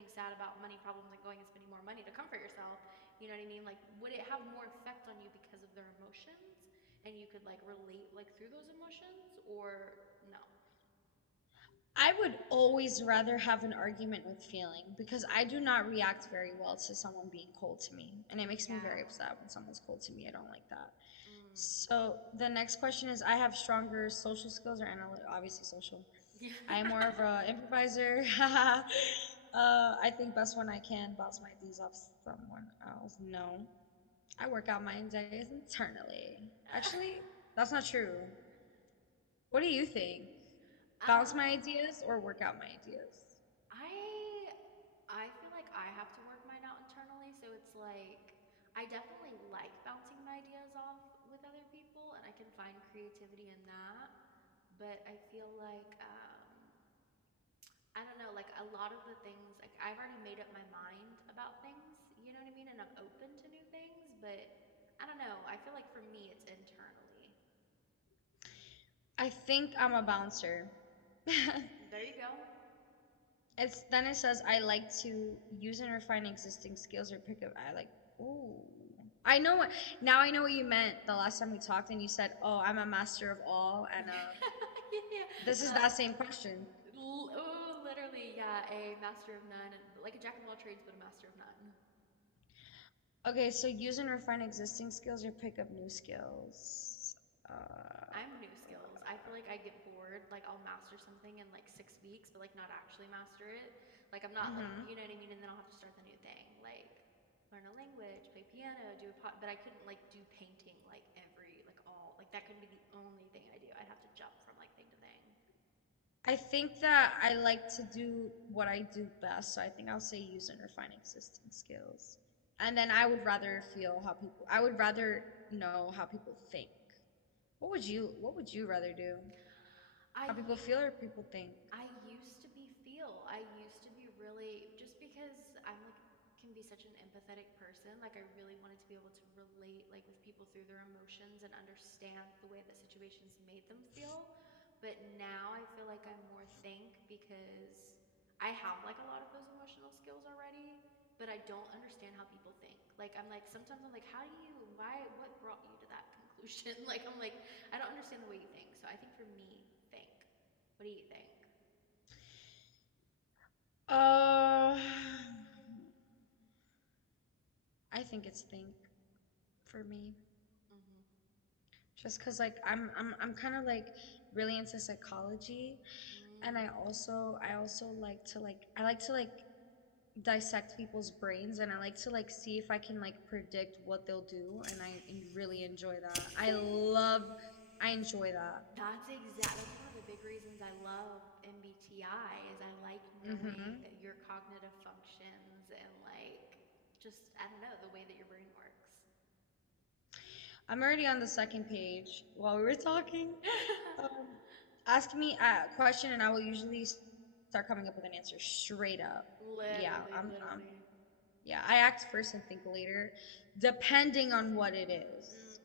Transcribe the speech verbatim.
sad about money problems and going and spending more money to comfort yourself, you know what I mean? Like, would it have more effect on you because of their emotions and you could like relate like through those emotions, or no? I would always rather have an argument with feeling, because I do not react very well to someone being cold to me, and it makes yeah. me very upset when someone's cold to me. I don't like that. Mm. So the next question is, I have stronger social skills or analytic, obviously social. I am more of an improviser. uh, I think best when I can bounce my ideas off someone else. No. I work out my ideas internally. Actually, that's not true. What do you think? Bounce um, my ideas or work out my ideas? I I feel like I have to work mine out internally, so it's like I definitely like bouncing my ideas off with other people, and I can find creativity in that. But I feel like, um, I don't know, like a lot of the things, like I've already made up my mind about things, you know what I mean? And I'm open to new things, but I don't know. I feel like for me, it's internally. I think I'm a bouncer. There you go. It's then it says, I like to use and refine existing skills or pick up. I like, ooh. I know what, now I know what you meant the last time we talked and you said, oh, I'm a master of all, and uh, yeah. this is uh, that same question. L- oh, literally, yeah, a master of none, like a jack of all trades, but a master of none. Okay, so use and refine existing skills or pick up new skills. Uh, I'm new skills. I feel like I get bored, like I'll master something in like six weeks, but like not actually master it. Like I'm not mm-hmm. like, you know what I mean? And then I'll have to start the new thing, like learn a language, play piano, do a pot, but I couldn't like do painting like every, like all, like that couldn't be the only thing I do. I'd have to jump from like thing to thing. I think that I like to do what I do best, so I think I'll say use and refine existing skills. And then I would rather feel how people, I would rather know how people think. What would you, what would you rather do? I, how people feel or people think? I used to be feel. I used to be really, just because I'm like, can be such an empathetic person, like I really wanted to be able to relate like with people through their emotions and understand the way that situations made them feel. But now I feel like I'm more think, because I have like a lot of those emotional skills already, but I don't understand how people think. Like I'm like, sometimes I'm like, how do you, why, what brought you to that conclusion? Like I'm like, I don't understand the way you think. So I think for me, think. What do you think? Uh I think it's think for me. Mm-hmm. Just because like I'm I'm I'm kind of like really into psychology, mm-hmm. and I also I also like to like I like to like dissect people's brains, and I like to like see if I can like predict what they'll do, and I really enjoy that. I love I enjoy that. That's exactly that's one of the big reasons I love M B T I is I like knowing mm-hmm. that your cognitive functions and like just, I don't know, the way that your brain works. I'm already on the second page while we were talking. um, ask me a question and I will usually start coming up with an answer straight up. Literally, yeah, I'm, I'm, yeah, I act first and think later, depending on what it is.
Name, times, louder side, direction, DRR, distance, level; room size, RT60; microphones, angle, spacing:
voice 1, 0.0-6.6 6.8-9.9 10.2-10.4 18.3-19.1 21.2-21.8 26.3-27.1 36.6-37.1 40.6-41.4 43.7-44.5 45.1-48.2 48.7-51.0 51.2-54.1 54.7-56.7 57.9-64.5 65.0-67.3 71.9-72.5 84.0-85.9 86.8-91.7 98.1-106.9 107.5-115.3 127.8-128.0 129.3-130.6 131.7-135.9 136.4-147.8 148.4-150.8 151.2-152.7 153.0-159.6 159.9-160.0 160.8-161.3 170.7-171.0 176.1-176.7 184.7-185.2 185.5-185.6 186.2-186.8 188.7-196.4 197.0-198.7 203.4-204.0 204.5-204.7 209.4-210.8 215.3-215.6, right 3 dB, 45° right, 5 dB, 1.3 m, -50 dB
voice 2, 12.0-26.0 26.7-31.9 32.3-33.7 34.4-37.2 37.6-38.4 39.5-40.3 41.1-43.1 68.4-68.8 69.2-70.7 71.3-71.7 73.6-77.9 78.2-84.4 85.5-86.7 92.6-92.9 93.2-97.1 97.5-98.1 98.7-98.8 104.4-104.8 116.2-122.0 122.6-125.2 125.5-126.7 127.6-129.3 130.3-131.5 162.2-162.5 163.9-165.9 167.9-168.7 169.7-170.1 172.0-179.3 180.2-187.5 187.8-188.6 193.2-193.8 200.1-203.7 204.2-204.3 204.9-207.0 207.5-209.2 209.7-210.6 211.5-215.6, left 8 dB, 70° left, 17 dB, 0.4 m, -36 dB
Fire, 184.4-191.3, left 1 dB, ahead, 1.7 m, -52 dB
26.0 x 12.5 x 8.8 m, 2.4 s
head